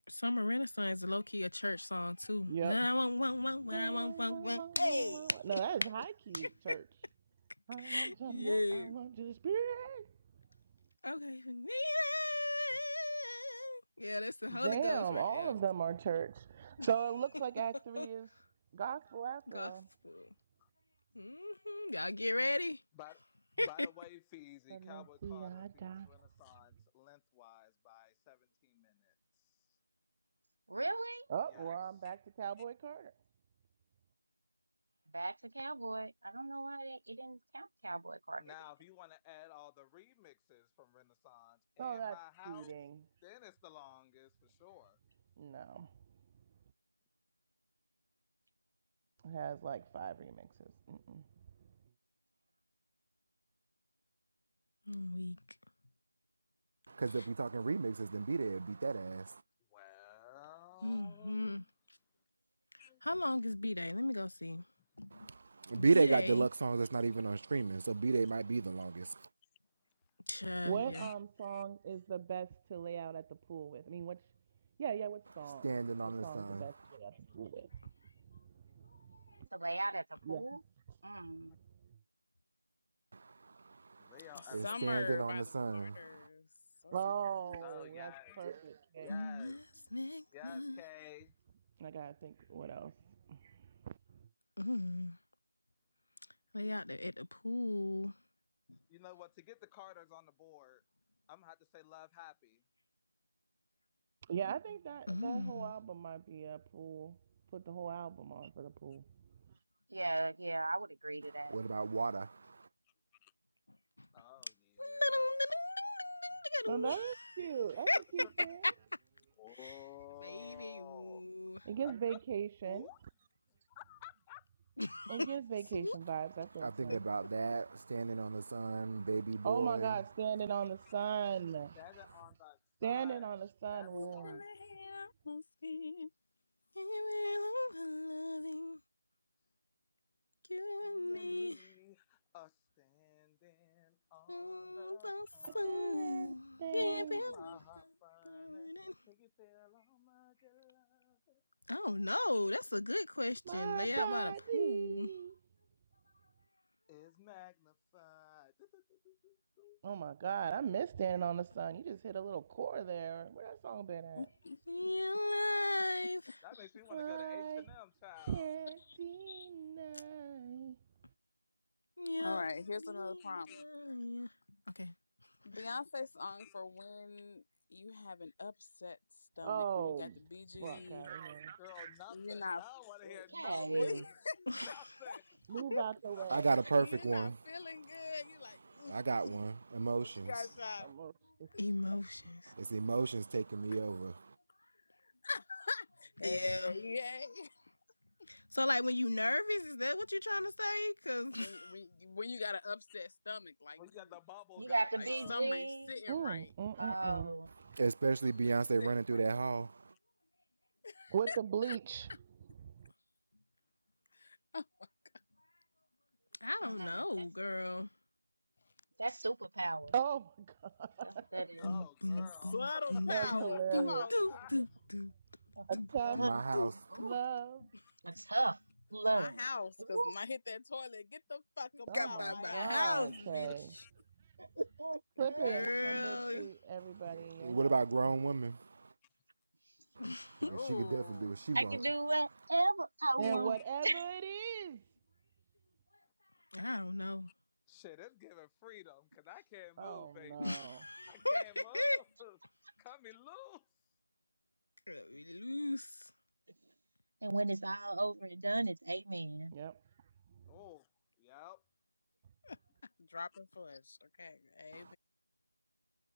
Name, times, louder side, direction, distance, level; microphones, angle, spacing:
voice 1, 0.0-5.9 6.3-6.8 7.8-8.9 11.0-15.5 16.8-16.9 18.0-18.1 19.5-19.7 20.0-20.3 21.1-22.8 23.6-23.9 54.9-55.4 60.8-61.6 63.0-64.6 65.0-65.3 65.8-66.5 70.3-71.1 89.1-89.6 89.9-90.8 94.6-95.2 96.5-98.2 98.7-98.8 105.1-105.7 114.0-114.1 114.8-117.3 117.9-118.0 118.6-118.7 119.6-119.7 120.2-121.6 124.8-125.4 125.7-126.0 126.9-127.0 136.8-138.8 140.5-141.7 144.3-145.3 145.5-147.6 148.2-148.9 151.7-155.1 164.7-166.4 172.0-172.5 172.8-174.3 174.8-174.9 175.5-175.7 184.5-184.7 185.7-185.8 186.3-186.4 191.6-192.5 196.2-196.8 198.3-201.7 216.4-217.9 221.6-223.5 223.7-225.1 225.7-225.9 226.1-226.3 226.5-226.7 227.0-227.1 231.9-233.5 235.4-236.5 240.0-240.5 246.5-247.3 250.4-252.0 254.9-256.1, left 2 dB, 65° left, 2.1 m, -36 dB
voice 2, 3.7-6.8 7.7-10.1 14.5-18.3 18.7-19.9 24.7-26.1 31.3-33.1 41.8-42.2 42.5-43.0 45.4-45.9 49.2-51.2 70.6-74.2 74.8-75.6 76.0-77.7 79.0-79.1 80.3-80.6 86.9-89.2 91.8-92.9 93.3-94.0 104.3-107.2 107.5-109.0 116.7-118.6 121.7-122.9 125.1-127.1 129.4-131.8 132.8-134.4 145.4-146.3 146.6-147.2 153.5-155.3 159.8-164.3 166.9-167.6 168.3-170.8 179.4-180.1 180.5-182.0 185.5-186.5 190.8-191.1 191.4-191.5 206.1-207.3 211.1-212.1 212.6-212.9 219.9-221.4 223.1-224.1 225.7-226.3 227.0-227.7 231.9-233.7 235.2-237.8 243.2-244.8 249.8-250.8 259.5-259.8, right 8 dB, 20° right, 0.3 m, -39 dB
voice 3, 23.6-29.1 31.5-31.8 32.0-32.2 38.4-42.8 43.2-45.0 59.7-61.7 62.8-63.0 70.9-71.1 71.5-71.6 84.0-84.6 87.6-88.5 89.0-89.9 90.3-91.3 98.9-100.8 101.3-102.6 113.2-113.3 114.1-115.1 118.2-118.3 119.4-121.3 121.6-122.2 122.6-123.0 123.7-124.5 131.8-133.3 133.7-134.4 140.8-146.0 146.8-148.7 149.1-151.4 156.9-159.8 166.4-168.5 173.2-173.6 176.4-176.5 180.6-180.9 181.6-184.0 184.5-185.2 186.1-186.3 203.8-205.5 221.5-224.5 233.1-233.9 243.2-243.6 247.7-250.6 251.0-252.4 252.8-253.7 260.5-260.9 261.2-261.6, left 19 dB, 10° left, 2.2 m, -55 dB
voice 4, 30.7-31.3 35.1-38.5 79.5-80.6 81.0-81.6 109.9-111.6 183.3-184.0 204.6-206.0 206.8-207.5 216.6-217.2 219.0-219.9 221.0-221.8 223.2-223.3 225.6-225.7 226.0-226.3 226.9-227.2 228.0-228.6 228.9-229.4 229.9-230.1 234.4-235.6 241.5-243.6 243.8-244.0 257.2-259.5, right 2 dB, 60° right, 2.6 m, -36 dB
voice 5, 56.9-59.4 65.1-69.3 75.6-77.0 83.1-84.2 84.5-86.3 111.3-112.7 126.6-130.0 186.3-187.4 188.7-190.3 192.5-194.3 207.7-209.9 226.2-226.7 237.0-238.9 240.0-240.1 240.3-241.8 264.7-264.9, right 4 dB, 40° right, 0.9 m, -34 dB
voice 6, 84.3-86.5 86.8-86.9 87.5-87.6 133.9-136.1 164.2-164.9 166.5-166.7 168.9-169.0 169.3-169.5 172.1-173.5 175.4-177.4 177.7-179.0 179.4-181.1 182.1-182.6 183.0-183.2 183.5-184.7 185.1-185.2 185.5-185.6 186.7-189.4 190.3-190.9 195.2-197.5 201.3-204.0 204.9-206.5 208.2-208.3 208.8-209.2 210.8-211.8 214.1-214.7 222.2-222.3 222.5-224.1 229.1-232.7 234.6-234.7 240.5-241.4 262.4-262.6 263.0-265.0, left 4 dB, 40° left, 4.6 m, -43 dB
figure-of-eight pair, 165°, 0 cm